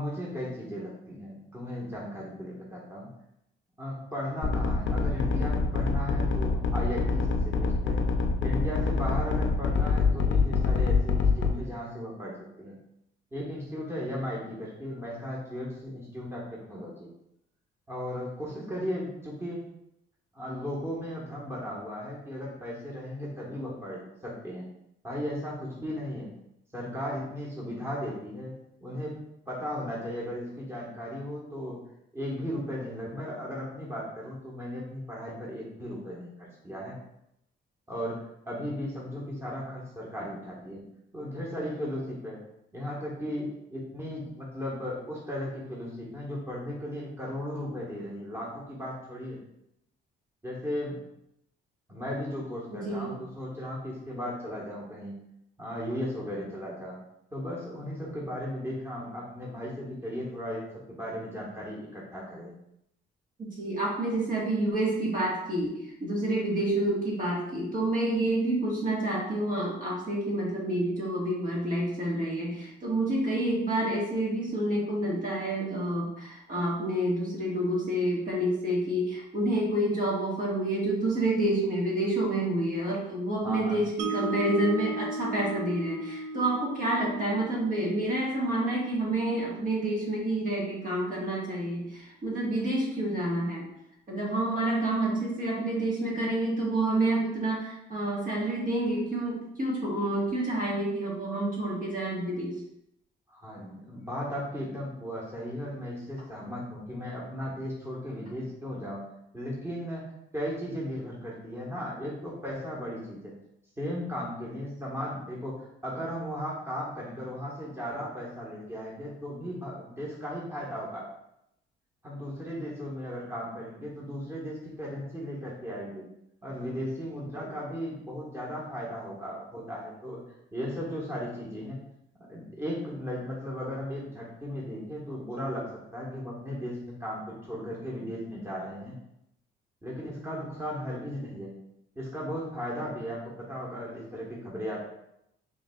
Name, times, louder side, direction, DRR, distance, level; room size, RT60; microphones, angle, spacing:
voice 1, 0.0-3.1 3.8-8.0 8.4-12.8 13.3-17.1 17.9-19.7 20.3-24.7 25.0-26.3 26.7-29.2 29.5-31.8 32.1-37.0 37.9-40.8 41.1-42.4 42.7-49.4 50.4-51.0 51.9-55.2 55.6-57.0 57.3-62.5 83.4-83.8 103.3-109.1 109.3-113.4 113.8-121.1 122.0-126.0 126.4-130.2 130.5-131.8 132.3-139.0 139.8-141.5 141.9-144.8, equal, 15° right, -5 dB, 1.4 m, -36 dB
sound 1, 4.4-11.5, left 4 dB, 65° left, 0.6 m, -25 dB
voice 2, 52.7-53.2 63.4-93.6 94.1-102.6, right 1 dB, 45° right, -4 dB, 1.6 m, -28 dB
Mallet percussion, 84.0-90.2, right 2 dB, 90° right, 0.5 m, -37 dB
5.2 x 3.4 x 2.3 m, 0.80 s
cardioid pair, 90°, 20 cm